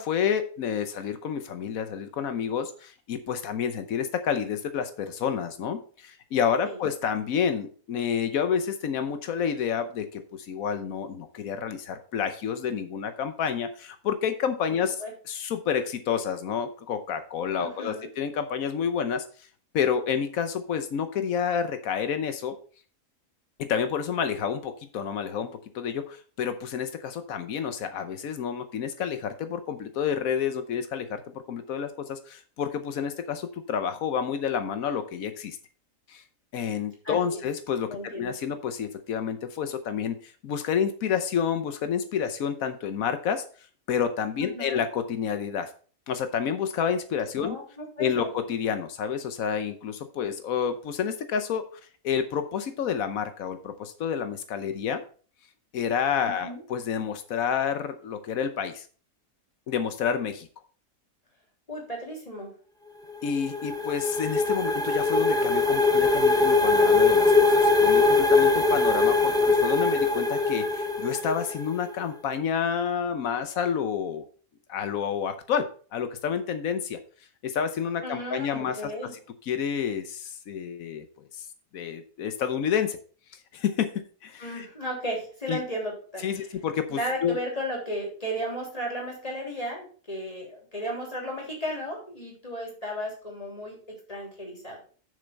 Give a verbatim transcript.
Fue, eh, salir con mi familia, salir con amigos y, pues, también sentir esta calidez de las personas, ¿no? Y ahora, Sí. pues, también, eh, yo a veces tenía mucho la idea de que, pues, igual no no quería realizar plagios de ninguna campaña, porque hay Por campañas supuesto. superexitosas, ¿no? Coca-Cola o cosas Ujú. así, tienen campañas muy buenas, pero en mi caso, pues, no quería recaer en eso y también por eso me alejaba un poquito, ¿no? Me alejaba un poquito de ello, pero, pues, en este caso también, o sea, a veces no no tienes que alejarte por completo de redes, no tienes que alejarte por completo de las cosas, porque, pues, en este caso tu trabajo va muy de la mano a lo que ya existe. Así es, Entonces, pues, lo te que terminé entiendo. haciendo, pues sí, efectivamente fue eso también, buscar inspiración buscar inspiración tanto en marcas, pero también en Ujú. la cotidianidad. O sea, también buscaba inspiración Oh, en lo perfecto. cotidiano, ¿sabes? O sea, incluso, pues, o pues, en este caso, el propósito de la marca o el propósito de la mezcalería era, Ujú. pues, demostrar lo que era el país, demostrar México. Uy, padrísimo. Y y, pues, en este momento ya fue donde cambió completamente mi panorama de las cosas. Cambió completamente el panorama porque, pues, fue donde me di cuenta que yo estaba haciendo una campaña más a lo a lo actual, a lo que estaba en tendencia. Estaba haciendo una campaña Mm, más hasta, okey. si tú quieres, eh, pues, de estadounidense. Mm, okey, sí lo Y entiendo sí, sí, totalmente. sí, porque, pues, Nada que yo ver con lo que quería mostrar la mezcalería, que quería mostrar lo mexicano y tú estabas como muy extranjerizado.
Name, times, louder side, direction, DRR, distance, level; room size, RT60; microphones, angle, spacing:
voice 1, 0.0-19.2 19.7-22.5 23.6-25.5 25.7-35.6 36.1-36.2 36.5-43.4 43.9-45.7 46.1-47.6 48.0-51.7 52.0-55.0 55.7-58.9 59.7-60.5 63.2-74.2 74.7-77.0 77.4-78.9 79.5-81.0 81.3-81.5 81.7-83.0 83.5-83.9 84.2-84.7 85.5-85.6 86.2-87.4, left 7 dB, 90° left, 9 dB, 1.3 m, -29 dB
voice 2, 17.6-18.1 37.0-37.4 37.9-38.3 44.4-44.9 47.4-48.3 56.2-56.6 61.7-62.5 78.0-79.1 84.4-86.4 86.9-94.8, equal, 25° left, -2 dB, 3.5 m, -35 dB
sound 1, 63.1-71.8, left 3 dB, 5° left, 0.8 m, -22 dB
7.2 x 6.8 x 5.2 m, 0.42 s
omnidirectional pair, 1.4 m